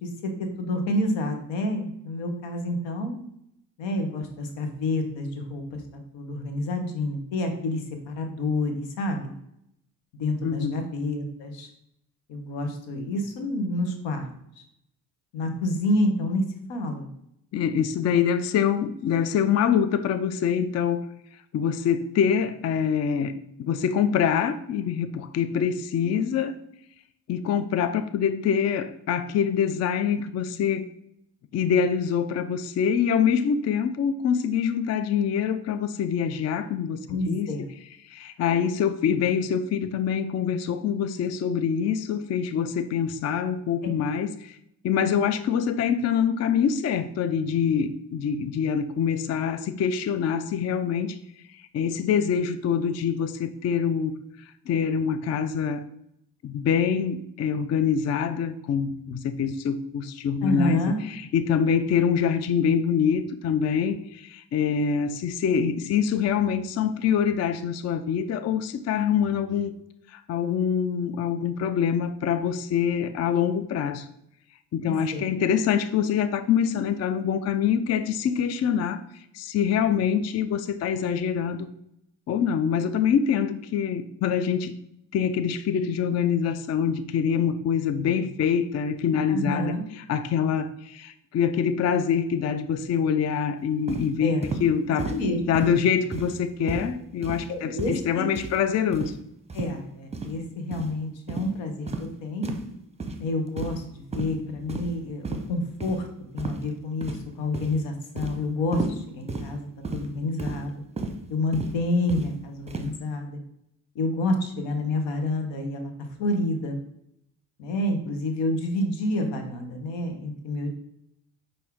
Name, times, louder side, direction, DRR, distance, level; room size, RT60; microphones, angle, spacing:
voice 1, 0.0-3.1 3.8-5.8 6.1-9.3 10.1-11.7 12.3-14.3 15.3-17.1 37.1-37.6 60.4-61.0 74.9-75.3 89.3-89.8 94.2-94.5 95.1-95.4 97.5-98.3 99.5-102.6 103.2-106.1 106.3-110.8 111.3-113.4 113.9-115.9 116.2-116.8 117.6-120.7, left 1 dB, 80° left, 5 dB, 0.9 m, -28 dB
voice 2, 10.4-10.8 17.5-21.1 21.5-23.3 23.6-26.6 27.3-30.9 31.5-37.5 38.0-44.6 44.8-51.2 51.5-54.2 54.7-55.8 56.4-69.7 70.1-74.1 74.7-81.7 82.3-84.8 85.1-94.3 94.6-95.1 95.5-99.1, left 7 dB, 40° left, 11 dB, 0.4 m, -25 dB
sound 1, 93.9-94.1 94.4-94.7 95.0-95.2 95.5-95.8 96.1-96.4 96.7-96.9 97.2-97.5 97.8-98.0 98.4-98.6 98.9-99.1 99.5-99.7 100.1-100.3 100.7-100.9 101.3-101.5 101.9-102.1 102.4-102.6 103.0-103.2 103.6-103.9 104.1-104.3 104.7-105.0 105.2-105.5 105.8-106.0 106.4-106.7 107.0-107.3 107.5-107.8 108.2-108.4 108.7-109.0 109.3-109.5 109.8-110.1 110.4-110.6 111.0-111.1 111.5-111.7 112.1-112.3 112.7-112.9, right 3 dB, 15° right, 0.8 m, -32 dB
5.6 x 2.7 x 3.5 m, 0.77 s
supercardioid pair, 50°, 44 cm